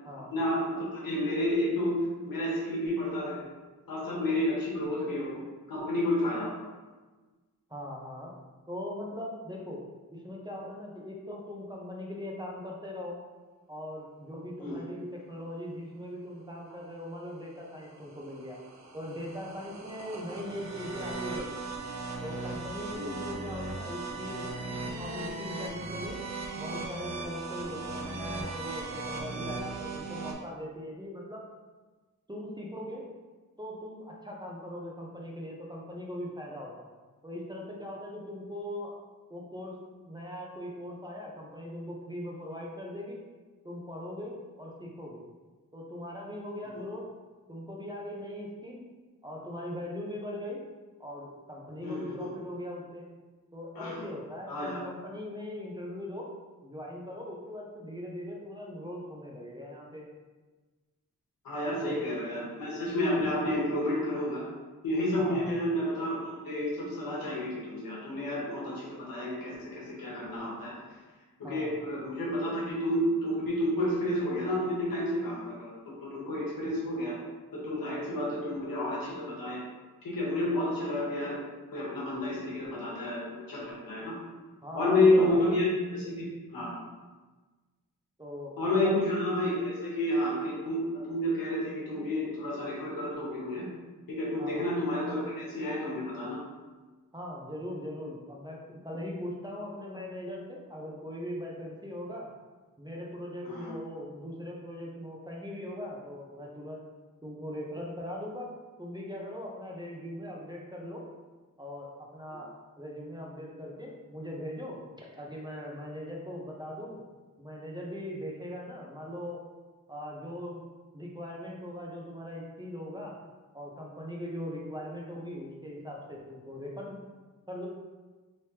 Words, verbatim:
हाँ। ना तो ताकि मेरे एक तो मेरा स्किल भी बढ़ता रहे और सब मेरी अच्छी ग्रोथ भी हो, कंपनी को भी फायदा हो। हाँ हाँ। तो मतलब देखो, इसमें क्या होता है ना कि एक तो तुम कंपनी के लिए काम करते रहो, और जो भी हम्म। तुम्हारी टेक्नोलॉजी जिसमें भी तुम काम कर रहे हो, मान लो डेटा साइंस तुमको मिल गया, तो डेटा साइंस में नई नई चीजें आती रहेंगी। तो कंपनी में तुमको क्या होगा ना, स्किल अपलिफ्टिंग करने के लिए बहुत सारे कोर्सेज होते हैं, नया नया जो टेक्नोलॉजी आया है तो तुमको मौका देती है कि मतलब तुम सीखोगे तो तुम अच्छा काम करोगे कंपनी के लिए, तो कंपनी को भी फायदा होगा। तो इस तरह से क्या होता है कि तुमको वो कोर्स, नया कोई कोर्स आया, कंपनी तुमको फ्री में प्रोवाइड कर देगी, तुम पढ़ोगे और सीखोगे, तो तुम्हारा भी हो गया ग्रोथ, तुमको भी आ गई नई स्किल, और तुम्हारी वैल्यू भी बढ़ गई, और कंपनी को भी हम्म। प्रॉफिट हो गया उससे। तो ऐसे होता है, हाँ तुम यार। कंपनी में इंटरव्यू दो, ज्वाइन करो, उसके बाद से धीरे धीरे तुम्हारा ग्रोथ होने लगेगा यहाँ पे। हाँ यार, सही कह रहे हो यार, मैं सच में अपने आप में इम्प्रूवमेंट करूंगा। यही सब मुझे, हाँ मैं बता रहा हूँ ना, मुझे यही सब सलाह चाहिए थी तुमसे यार, तुमने यार बहुत अच्छे से बताया कि कैसे कैसे क्या करना होता है। क्योंकि हाँ अ, मुझे पता था कि तुम तुम क्योंकि तुमको एक्सपीरियंस हो गया ना, तुम इतने टाइम से काम कर रहे हो, तो, तो तुमको एक्सपीरियंस हो गया, तो तुम जाहिर सी बात है तुम मुझे और अच्छे से बताए। ठीक है, मुझे बहुत अच्छा लगा कि यार कोई अपना बंदा इस तरीके से बताता है तो अच्छा लगता है ना। हाँ। और मैं ये मतलब कहूँगा कि यार जैसे कि, हाँ, तो और मैं ये मतलब पूछ रहा था भाई, जैसे कि हाँ, कि तुम तुम जो कह रहे थे कि तुम भी थोड़ा सा रेफर कर दोगे मुझे। ठीक है, तुम हाँ देखना तुम्हारे तरफ वैकेंसी आए तो मुझे बताना। हाँ, जरूर जरूर, अब मैं कल ही पूछता हूँ अपने मैनेजर से, अगर कोई भी वैकेंसी होगा मेरे प्रोजेक्ट में हम्म। हो, दूसरे प्रोजेक्ट में हो, कहीं भी होगा, तो मैं तुरंत तुमको रेफरल करा दूंगा। तुम भी क्या करो, अपना रेज्यूमे अपडेट कर लो, और अपना रेज्यूमे अपडेट करके मुझे भेजो, ताकि मैं मैनेजर को बता दूं। मैनेजर भी देखेगा ना, मान लो आ, जो रिक्वायरमेंट होगा, जो तुम्हारा स्किल होगा, और कंपनी की जो रिक्वायरमेंट होगी, उसके हिसाब से तुमको रेफर कर दो।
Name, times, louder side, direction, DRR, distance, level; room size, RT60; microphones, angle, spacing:
voice 1, 0.9-2.0 2.3-3.4 3.9-5.4 5.7-6.5 14.6-14.9 22.9-23.1 51.8-52.3 53.7-54.1 54.5-54.8 61.4-64.5 64.8-70.7 71.4-77.1 77.5-79.6 80.0-81.4 81.7-84.1 84.7-86.7 88.6-93.6 94.2-96.4 103.4-103.7, left 1 dB, 85° left, -6 dB, 1.2 m, -30 dB
voice 2, 7.7-8.3 8.7-9.8 10.1-13.2 13.7-18.6 18.9-21.6 22.2-24.5 25.0-26.2 26.6-31.4 32.3-33.1 33.6-36.9 37.2-38.9 39.3-43.2 43.6-45.2 45.7-47.1 47.5-48.8 49.2-50.6 51.0-53.1 53.5-56.3 56.6-60.0 61.7-62.0 65.2-65.5 71.4-71.8 84.6-85.6 88.2-89.1 94.4-94.7 97.1-102.3 102.8-106.8 107.2-108.5 108.8-111.1 111.6-112.5 112.8-117.0 117.4-119.4 119.9-120.6 120.9-123.2 123.5-127.0 127.5-127.7, left 1 dB, 15° right, -2 dB, 0.6 m, -40 dB
sound 1, 17.3-30.3, right 3 dB, 55° right, 0.6 m, -38 dB
3.3 x 3.0 x 2.9 m, 1.3 s
cardioid pair, 70°, 34 cm